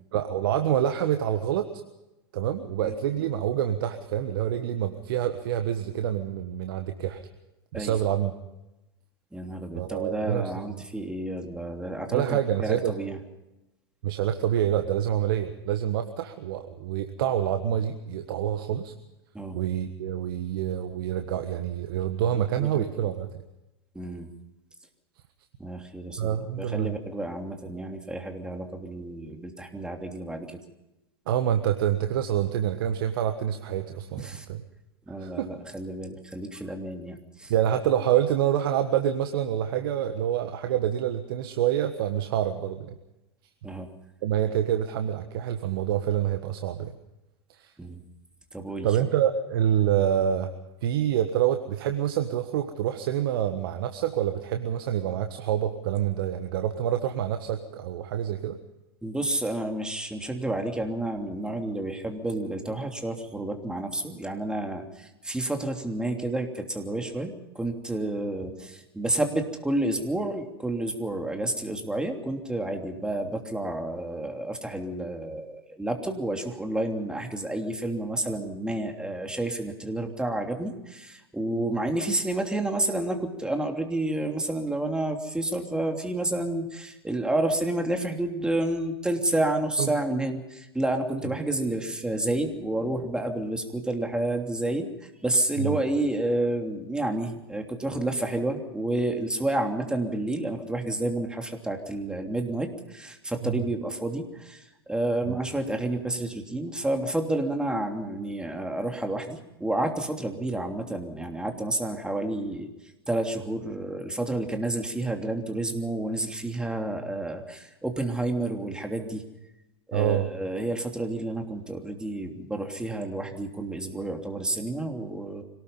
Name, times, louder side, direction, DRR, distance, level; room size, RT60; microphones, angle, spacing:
voice 1, 0.1-1.7 2.3-7.2 7.7-8.3 9.7-10.8 12.1-12.9 14.0-18.9 19.5-23.3 26.2-26.9 31.3-34.6 35.2-35.5 37.5-42.9 44.2-46.9 47.5-47.7 48.8-50.5 50.8-58.6 89.8-90.0 95.6-95.8 103.4-103.6 105.3-105.4 119.9-120.3, right 10 dB, 60° right, 7 dB, 1.4 m, -27 dB
voice 2, 9.3-13.2 19.3-19.6 22.6-23.1 23.9-24.3 25.6-30.6 34.2-34.5 35.1-37.5 43.6-43.9 47.8-48.0 48.5-48.9 59.0-112.7 113.1-119.2 119.9-125.4, right 1 dB, 5° right, 4 dB, 3.1 m, -30 dB
25.5 x 18.5 x 5.6 m, 0.95 s
hypercardioid pair, 95°, 13 cm